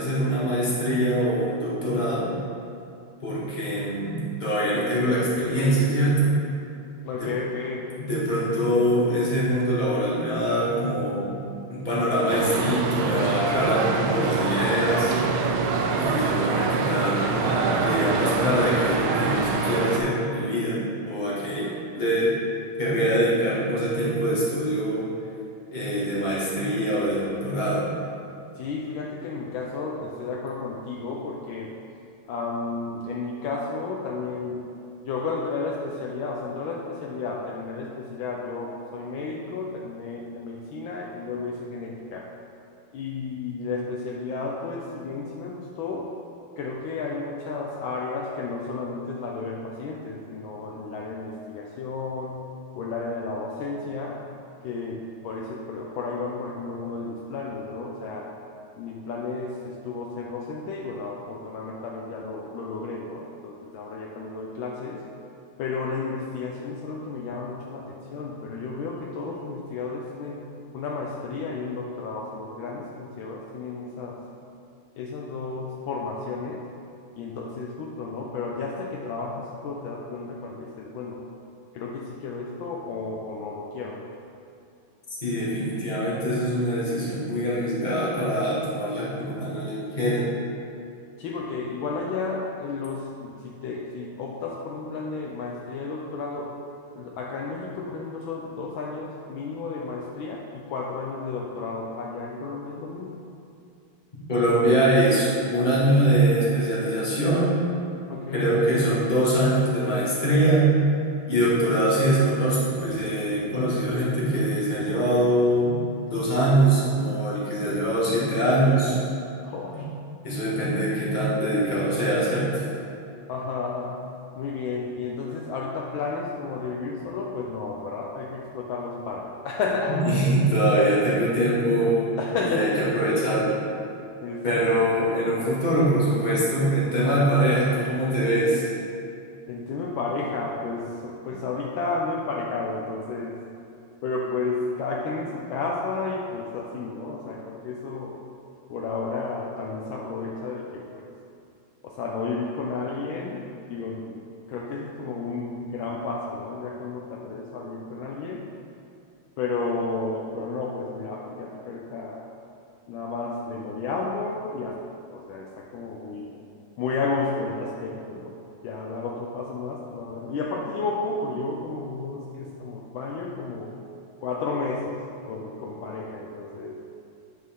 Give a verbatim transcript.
hacer una maestría o un doctorado porque mm, todavía no tengo la experiencia, ¿cierto? Ok, De, ok. de pronto ese mundo laboral me va a dar como un panorama distinto, me va a aclarar un poco las ideas y seguramente me va a dar una idea más clara de qué es lo que yo sí quiero hacer con mi vida o a qué le querría dedicar como ese tiempo de estudio eh, de maestría o de doctorado. Sí, fíjate que en mi caso estoy de acuerdo contigo porque am, en mi caso también, yo cuando entré a la especialidad, o sea, entré a la especialidad, terminé la especialidad, yo soy médico, terminé en medicina y luego hice genética. Y la especialidad, pues, si bien sí me gustó, creo que hay muchas áreas que no solamente es la de ver pacientes, sino el área de investigación o el área de la docencia, que por, ese, por, por ahí va, por ejemplo, uno de mis planes, ¿no? O sea, mis planes estuvo ser docente y bueno, afortunadamente también ya lo, lo logré, ¿no? Entonces ahora ya también doy clases, pero la investigación es algo que me llama mucho la atención, pero yo veo que todos los investigadores tienen una maestría y un doctorado, o sea, los grandes investigadores tienen esas, esas dos formaciones y entonces justo, ¿no? Pero ya hasta que trabajas es cuando te das cuenta cuando dices, bueno, creo que sí quiero esto o, o no lo quiero. Sí, definitivamente eso es una decisión muy arriesgada para tomarla como tan a la ligera. Sí, porque igual allá, en los, si, te, si optas por un plan de maestría y doctorado, acá en México, por ejemplo, son dos años mínimo de maestría y cuatro años de doctorado. Allá en Colombia es lo mismo. Colombia es un año de especialización, Ok, creo que son dos años de maestría y doctorado sí desconozco, pues he conocido gente que se ha llevado dos años, como el que se ha llevado siete años, oh, eso depende de qué tan dedicado sea, ¿cierto? ajá, ajá, muy bien. Y entonces, ahorita planes como de vivir solo, pues no, ¿verdad? Hay que explotarlos para. Y todavía tengo tiempo y hay que aprovecharlo. Pero Este, en un futuro, por supuesto, en tema de pareja, ¿tú cómo te ves? en tema de pareja, pues, pues ahorita ando emparejado, entonces, pero pues cada quien en su casa y pues así, ¿no? O sea, creo que eso por ahora también se aprovecha de que pues, o sea, no vivir con alguien, digo, creo que es como un gran paso, ¿no? Ya cuando te atreves a vivir con alguien, pero, pero no, pues mira, fíjate que ahorita nada más de noviazgo y así, o sea, está como muy, muy a gusto el aspecto, ¿no? Ya dar otro paso más. ¿No? Y aparte llevo poco, llevo como unos que estamos, baño como cuatro meses con, con pareja, entonces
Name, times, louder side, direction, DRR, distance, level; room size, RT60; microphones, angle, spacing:
voice 1, 0.0-2.4 3.2-6.4 7.1-7.3 8.0-11.4 11.7-15.1 15.9-22.3 22.8-25.1 25.7-27.9 85.2-90.3 104.3-107.6 108.3-110.8 111.3-115.8 116.1-119.0 120.2-122.6 129.9-132.1 132.4-133.6 134.4-138.7, right 1 dB, 25° left, -8 dB, 1.6 m, -23 dB
voice 2, 7.0-8.0 28.6-31.7 32.3-34.6 35.0-42.3 42.9-46.1 46.6-52.4 52.7-54.2 54.6-58.3 58.8-65.0 65.6-70.4 70.7-74.2 75.0-76.6 77.2-81.2 81.7-84.0 91.2-96.5 96.9-103.2 108.1-108.5 119.4-119.9 123.3-124.0 124.4-130.1 132.2-132.8 134.2-134.9 139.5-143.4 144.0-148.2 148.7-151.1 151.8-153.4 153.7-154.2 154.5-158.4 159.4-162.3 162.9-164.7 165.1-166.4 166.8-168.4 168.6-173.8 174.2-175.0 175.2-176.8, left 4 dB, 75° left, -1 dB, 1.3 m, -32 dB
sound 1, 12.3-20.0, right 4 dB, 80° right, 1.5 m, -25 dB
9.1 x 5.5 x 3.6 m, 2.5 s
omnidirectional pair, 2.4 m